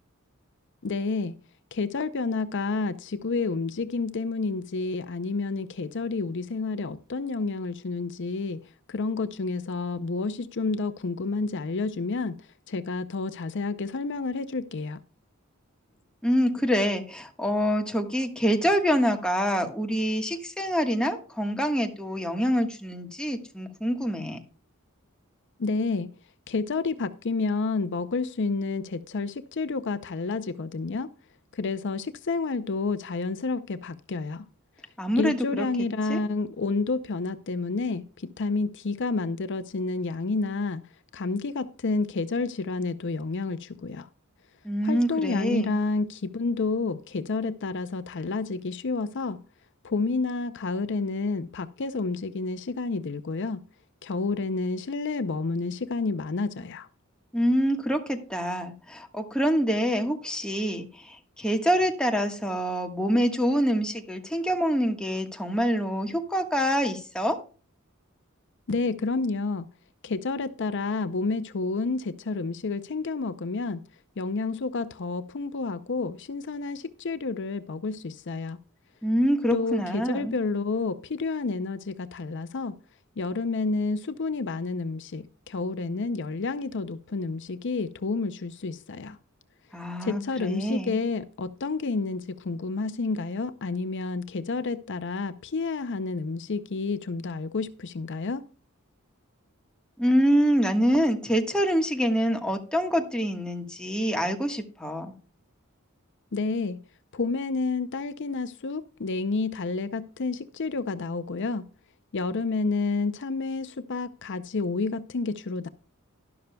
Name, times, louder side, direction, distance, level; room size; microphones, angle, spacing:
voice 1, 0.8-1.3 1.7-8.6 8.9-12.4 12.7-15.0 25.6-26.1 26.5-31.1 31.5-34.5 35.2-40.8 41.1-44.1 44.8-49.4 49.8-53.6 54.0-56.9 68.7-69.7 70.0-73.8 74.2-78.6 79.5-82.8 83.2-89.2 90.0-98.4 106.3-106.8 107.1-111.7 112.1-115.7, left 3 dB, 60° left, 0.6 m, -30 dB
voice 2, 16.2-24.4 35.0-35.7 36.1-36.2 44.6-45.8 57.3-67.4 79.0-80.3 89.7-91.0 100.0-105.1, equal, 5° left, 1.4 m, -26 dB
12.0 x 11.5 x 2.3 m
head